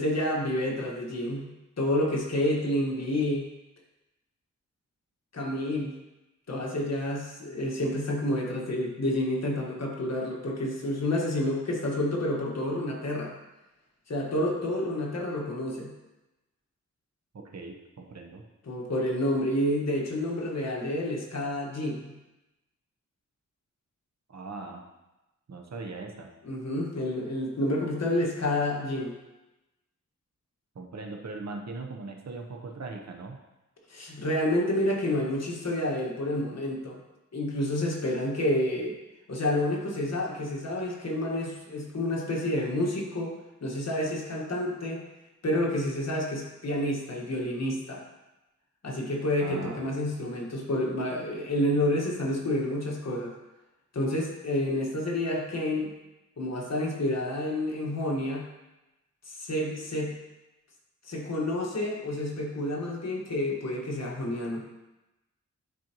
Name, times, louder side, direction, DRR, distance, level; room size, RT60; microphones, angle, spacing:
voice 1, 0.0-1.5 1.8-3.4 5.3-6.0 6.5-13.3 14.1-15.9 18.7-22.1 26.4-29.2 33.9-37.0 37.3-38.9 39.3-43.3 43.6-45.0 45.4-48.0 48.8-53.3 53.9-55.9 56.4-58.5 59.2-60.1 61.1-64.6, left 1 dB, 55° left, -2 dB, 1.5 m, -29 dB
voice 2, 17.3-18.4 24.3-24.8 25.5-26.3 30.7-33.4 49.4-49.9, right 3 dB, 60° right, 3 dB, 0.9 m, -40 dB
10.5 x 4.3 x 3.0 m, 1.0 s
wide cardioid pair, 95°, 31 cm